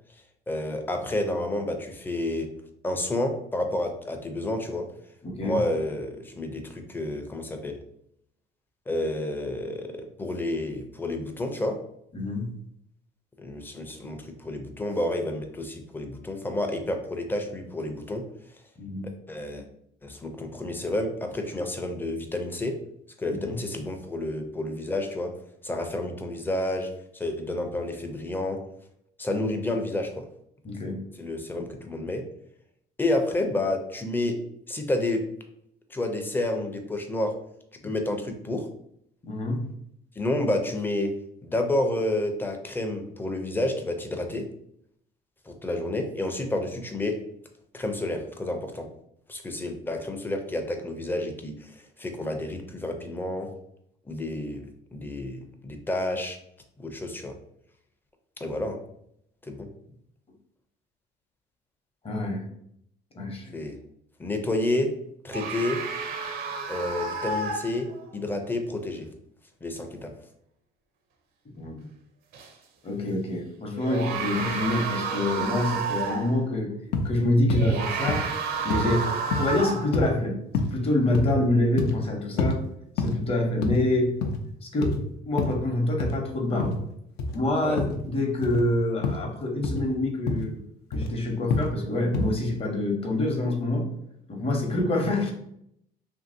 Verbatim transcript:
Euh, après, normalement, bah, tu fais un soin par rapport à, à tes besoins, tu vois. Ok. Moi, euh, je mets des trucs, euh, comment ça s'appelle? Euh, pour les, pour les boutons, tu vois. Mhm. Euh, C'est c'est mon truc pour les boutons. Bah, ouais, il va me mettre aussi pour les boutons. Enfin, moi, hyper pour les tâches, lui pour les boutons. Mhm. Euh, c'est donc ton premier sérum. Après, tu mets un sérum de vitamine C. Parce que la vitamine C, c'est bon pour le, pour le visage, tu vois. Ça raffermit ton visage. Ça te donne un peu un effet brillant. Ça nourrit bien le visage, quoi. Ok. C'est le sérum que tout le monde met. Et après, bah, tu mets, si tu as des, tu vois, des cernes ou des poches noires, tu peux mettre un truc pour. Mhm. Sinon, bah, tu mets d'abord euh, ta crème pour le visage qui va t'hydrater pour toute la journée. Et ensuite, par-dessus, tu mets crème solaire, très important. Parce que c'est la crème solaire qui attaque nos visages et qui fait qu'on va des rides plus rapidement ou des, des, des taches ou autre chose, tu vois. Et voilà, hein. C'est bon. Ah ouais. Ouais, je- C'est nettoyer, traiter, euh, vitamine C, hydrater, protéger. Les cinq étapes. Bon. Ok, ok. Franchement, je vais continuer parce que moi, ça fait un moment que, que je me dis que je dois faire ça. Mais j'ai, on va dire, c'est plutôt la flemme. C'est plutôt le matin de me lever, de penser à tout ça. C'est plutôt la flemme. Mais, parce que moi, par contre, toi, t'as pas trop de barbe. Moi, dès que, après une semaine et demie que, que j'étais chez le coiffeur, parce que ouais, moi aussi, j'ai pas de tondeuse là en ce moment. Donc, moi, c'est que le coiffeur.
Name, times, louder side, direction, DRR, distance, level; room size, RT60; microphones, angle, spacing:
voice 1, 0.5-2.5 2.8-4.9 5.4-7.8 8.9-11.8 13.4-18.2 19.3-19.6 20.0-22.8 23.2-25.3 25.6-26.9 27.1-28.6 29.2-30.3 31.2-32.2 33.0-34.4 34.7-35.2 35.9-37.3 37.8-38.7 40.2-41.1 41.4-44.5 45.5-47.2 47.7-48.9 49.3-53.5 54.1-54.6 54.9-56.4 56.8-57.3 58.4-58.8 59.4-59.7 63.5-63.8 64.2-64.9 65.2-65.8 66.7-69.1 69.6-70.1 87.6-87.8, left 1 dB, 10° left, 5 dB, 0.4 m, -30 dB
voice 2, 5.2-5.6 12.1-12.5 18.8-19.0 23.3-23.6 30.6-31.0 39.2-39.7 62.0-62.5 63.1-63.5 71.6-71.8 72.8-76.7 77.0-78.3 78.6-80.4 80.7-82.6 83.0-84.1 84.6-85.0 85.3-86.8 87.3-90.6 90.9-93.9 94.3-95.3, left 1 dB, 35° left, 2 dB, 0.8 m, -26 dB
sound 1, 65.3-68.1 72.3-72.5 73.7-76.4 77.5-80.0, right 4 dB, 65° right, 0.5 m, -31 dB
sound 2, 76.9-77.1 77.5-77.7 78.1-78.3 78.7-78.9 79.3-79.5 79.9-80.1 80.5-80.8 81.1-81.4 81.8-82.0 82.4-82.5 83.0-83.2 83.6-83.8 84.1-84.4 84.8-85.0 85.4-85.6 86.0-86.2 86.6-86.8 87.2-87.4 87.8-88.0 88.4-88.7 89.0-89.3 89.6-89.9 90.3-90.5 90.9-91.1 91.5-91.7 92.1-92.3, left 3 dB, 80° left, 0.5 m, -27 dB
2.9 x 2.6 x 2.6 m, 0.73 s
cardioid pair, 110°, 17 cm